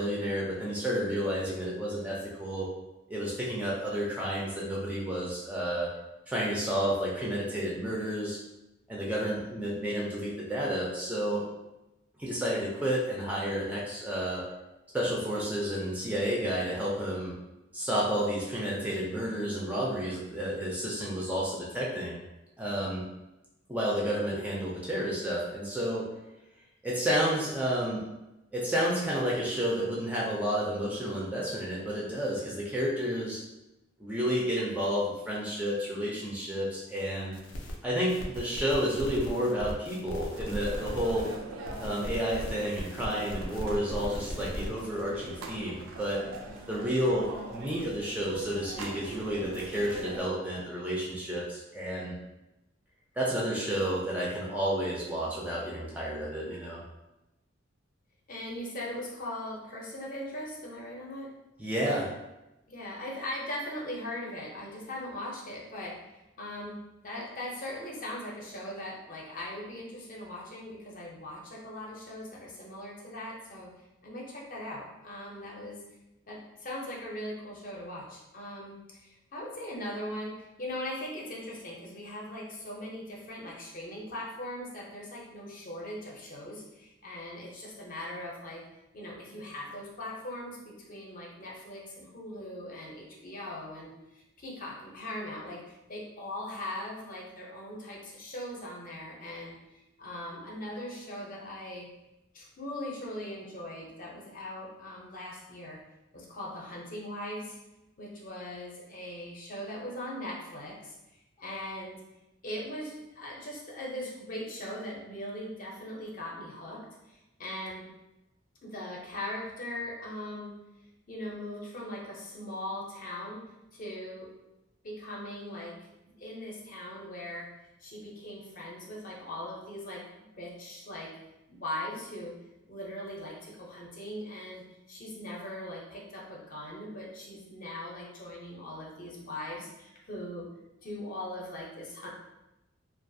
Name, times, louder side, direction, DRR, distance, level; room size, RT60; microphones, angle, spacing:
voice 1, 0.0-2.7 3.1-5.9 6.3-8.4 8.9-11.4 12.2-14.5 14.9-17.3 17.7-22.2 22.6-23.0 23.7-26.1 26.8-28.0 28.5-33.4 34.0-37.3 37.8-41.3 41.8-46.2 46.7-52.1 53.2-56.8 61.6-62.1, equal, 10° right, -5 dB, 0.3 m, -31 dB
sound 1, 37.3-37.8 38.1-41.4 41.6-44.7, equal, 90° left, 0.4 m, -38 dB
sound 2, 40.3-50.2, right 2 dB, 85° right, 0.4 m, -43 dB
voice 2, 58.3-61.3 62.7-73.7 74.0-75.8 76.3-88.6 88.9-101.9 102.3-105.8 106.1-107.6 108.0-110.9 111.4-112.0 112.4-117.9 118.6-120.5 121.1-124.3 124.8-125.9 126.2-127.5 127.8-131.2 131.5-132.4 132.7-140.5 140.8-142.1, left 1 dB, 45° left, -3 dB, 0.6 m, -40 dB
2.4 x 2.3 x 2.6 m, 0.96 s
head